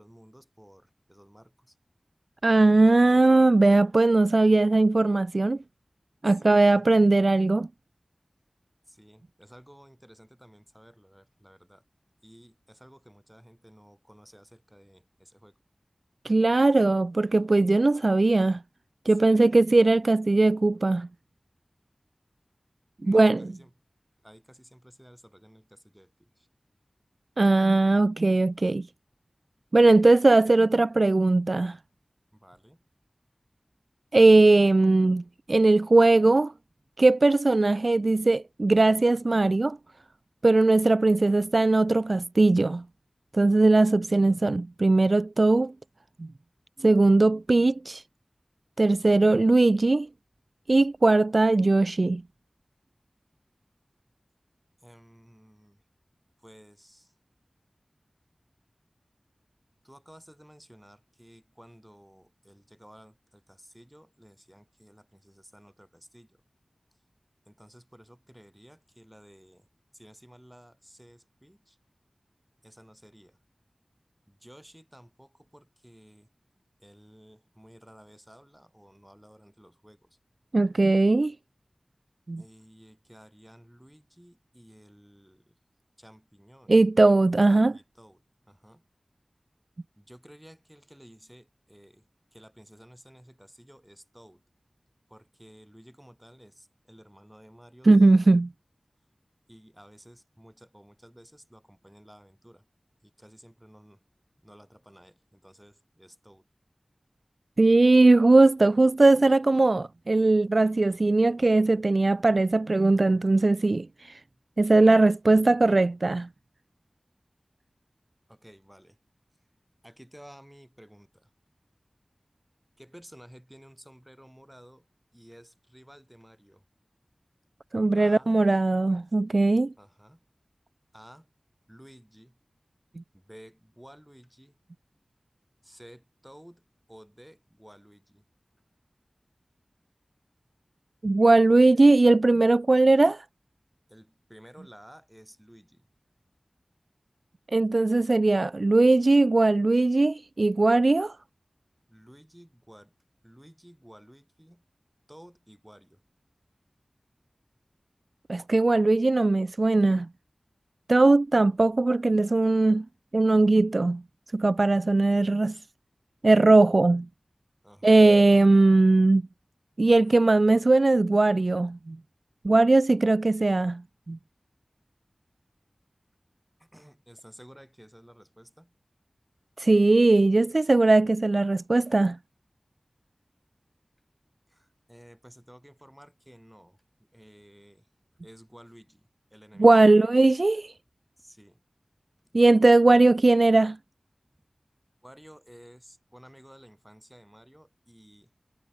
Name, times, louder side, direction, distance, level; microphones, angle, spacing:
voice 1, 0.0-1.8 6.2-6.8 8.9-11.8 12.2-15.6 19.1-19.6 23.0-23.7 24.2-26.5 32.3-32.8 54.8-55.8 56.4-57.1 59.8-66.4 67.4-71.8 72.6-73.4 74.3-76.3 76.8-80.2 82.4-85.6 86.0-86.8 87.0-87.2 87.7-88.9 90.0-94.4 95.1-98.3 99.5-102.6 103.0-104.1 104.4-106.5 109.6-109.7 118.3-119.0 119.8-121.3 122.8-124.9 125.1-126.6 127.9-128.3 129.8-130.3 130.9-131.3 131.7-132.4 133.1-134.6 135.6-138.2 138.6-138.7 143.9-145.9 151.9-152.9 153.2-154.6 155.1-156.0 167.6-168.1 176.6-178.7 184.5-190.1 191.2-191.6 195.0-198.3, equal, 10° right, 4.9 m, -53 dB
voice 2, 2.4-5.6 6.2-7.7 16.2-18.6 19.1-21.1 23.0-23.5 27.4-28.9 29.7-31.8 34.1-36.5 37.0-39.8 40.4-42.8 43.3-45.7 46.2-46.3 46.8-48.0 48.8-50.1 50.7-52.2 80.5-81.3 82.3-82.4 86.7-87.8 97.8-98.5 107.6-114.2 114.6-116.3 127.7-129.7 141.0-143.3 147.5-151.2 158.3-160.1 160.9-162.9 163.1-164.0 164.3-165.6 166.2-167.1 167.8-169.2 169.8-172.0 172.4-173.8 174.1-174.2 179.6-182.2 189.6-190.7 192.3-193.8, right 2 dB, 65° right, 0.3 m, -20 dB
wide cardioid pair, 40°, 0 cm